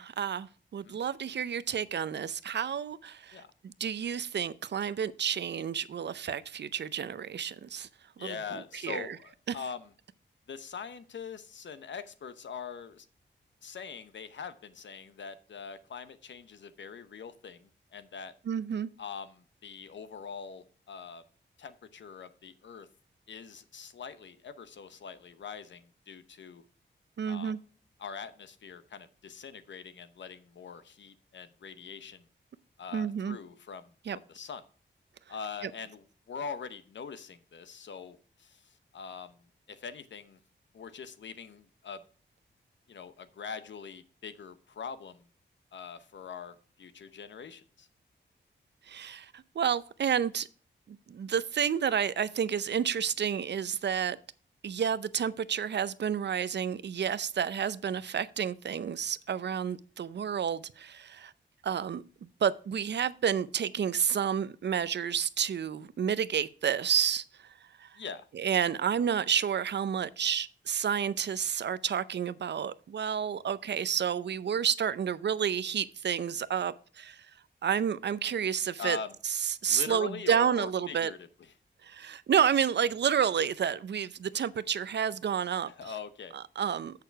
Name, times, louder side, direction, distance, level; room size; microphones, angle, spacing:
voice 1, 0.0-7.9 8.2-9.2 9.5-9.6 18.5-18.9 27.2-27.6 32.9-33.4 34.1-34.2 48.9-50.5 50.9-54.2 54.6-61.3 61.6-67.5 67.8-68.0 68.3-77.3 77.6-79.0 79.4-81.1 81.8-85.7 86.3-87.0, right 8 dB, 65° right, 0.6 m, -30 dB
voice 2, 8.2-9.9 10.5-13.1 13.6-18.3 19.0-21.2 21.6-22.9 23.3-26.6 27.3-27.5 28.0-32.3 32.8-34.6 35.3-39.4 39.7-40.4 40.7-42.0 42.9-45.3 45.7-47.9 67.9-68.3 78.8-79.1 79.7-81.2 82.0-82.1 85.7-86.3, left 6 dB, 70° left, 0.9 m, -43 dB
8.2 x 6.7 x 4.6 m
wide cardioid pair, 120°, 19 cm